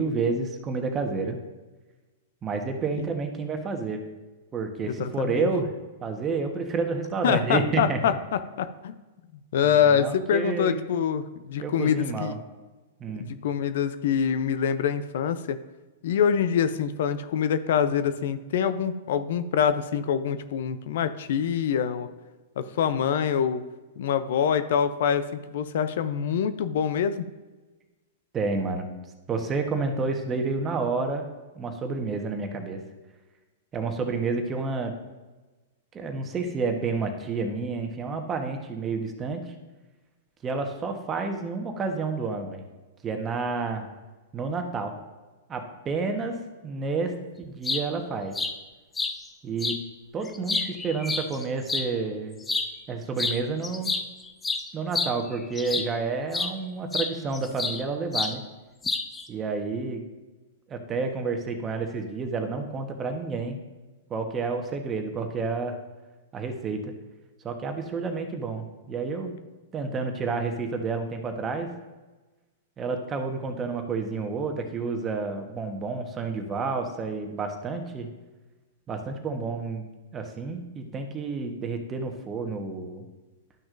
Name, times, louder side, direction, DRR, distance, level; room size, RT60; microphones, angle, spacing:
voice 1, 0.0-1.4 2.4-4.0 4.5-5.7 6.0-8.2 9.6-10.8 11.6-12.4 13.0-13.4 28.3-28.9 29.3-31.3 31.5-32.8 33.7-34.9 35.9-39.5 40.4-42.6 43.0-43.9 44.3-45.0 45.5-46.4 46.6-47.1 47.4-48.3 49.4-49.8 50.1-52.4 52.9-53.9 54.7-58.4 59.3-60.0 60.7-63.6 64.1-65.8 66.3-66.9 67.4-69.4 69.7-71.7 72.8-78.1 78.9-79.9 80.1-83.0, right 4 dB, 25° right, 5 dB, 1.1 m, -30 dB
voice 2, 4.9-5.5 7.2-8.1 8.6-8.9 9.5-12.3 13.2-15.6 16.0-22.1 22.6-23.6 24.0-27.3, left 8 dB, 65° left, 12 dB, 0.5 m, -25 dB
sound 1, 47.4-47.8 48.3-48.5 49.0-49.1 49.6-49.8 50.3-51.9 52.4-52.7 53.2-53.4 53.6-56.0 56.3-56.5 56.9-57.8 58.1-58.4 58.8-59.2, left 4 dB, 15° left, 0.6 m, -28 dB
12.0 x 6.1 x 2.6 m, 1.2 s
hypercardioid pair, 120°, 0 cm